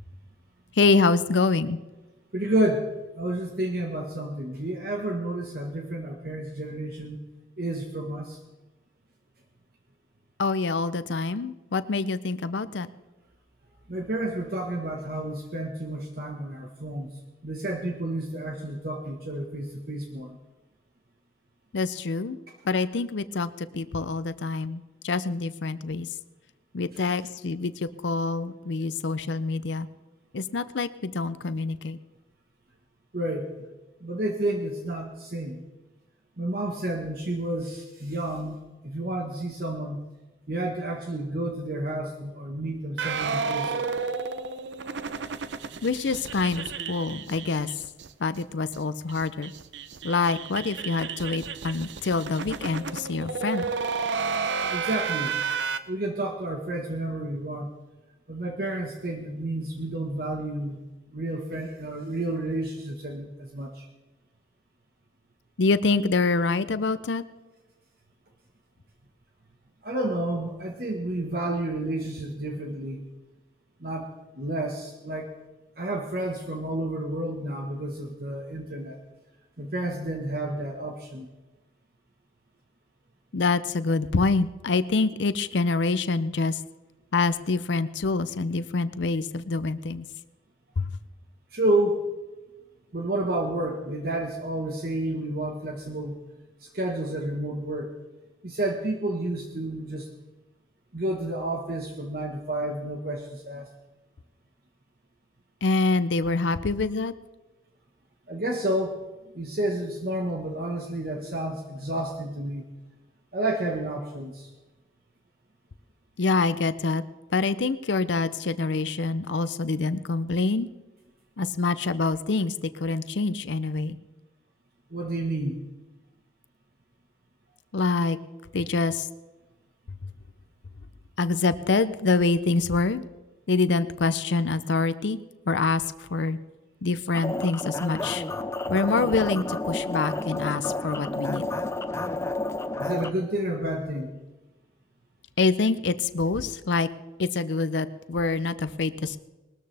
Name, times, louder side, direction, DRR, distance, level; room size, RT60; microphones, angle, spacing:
voice 1, 0.8-1.8 10.4-12.9 21.7-22.4 22.6-26.1 26.7-29.9 30.3-32.0 45.8-47.7 48.2-49.5 50.0-53.7 65.6-67.2 83.3-86.6 87.1-90.0 90.8-90.9 105.6-107.1 116.2-117.0 117.3-120.7 121.4-124.0 127.7-128.2 128.5-129.1 131.2-133.0 133.5-135.2 135.5-136.4 136.8-138.2 138.7-141.5 145.4-146.9 147.2-149.2, left 3 dB, 75° left, 14 dB, 0.6 m, -26 dB
voice 2, 2.3-2.9 3.1-7.2 7.6-8.4 13.9-17.1 17.4-20.4 26.9-27.0 33.1-33.5 34.0-35.6 36.4-38.6 38.8-40.0 40.5-43.8 54.7-55.4 55.9-57.7 58.3-60.8 61.1-63.9 69.8-73.0 73.8-74.1 74.4-75.3 75.8-78.9 79.6-81.3 91.5-92.0 92.9-96.2 96.6-97.9 98.4-100.1 100.9-103.7 108.3-109.0 109.3-112.6 113.3-114.5 124.9-125.6 142.8-144.1, right 1 dB, 55° right, 2 dB, 1.3 m, -30 dB
sound 1, 43.0-48.1 48.3-48.4 48.7-48.8 49.1-55.8, right 5 dB, 75° right, 0.7 m, -32 dB
sound 2, 137.1-143.1, left 2 dB, 15° left, 0.4 m, -31 dB
20.5 x 13.5 x 3.4 m, 1.1 s
head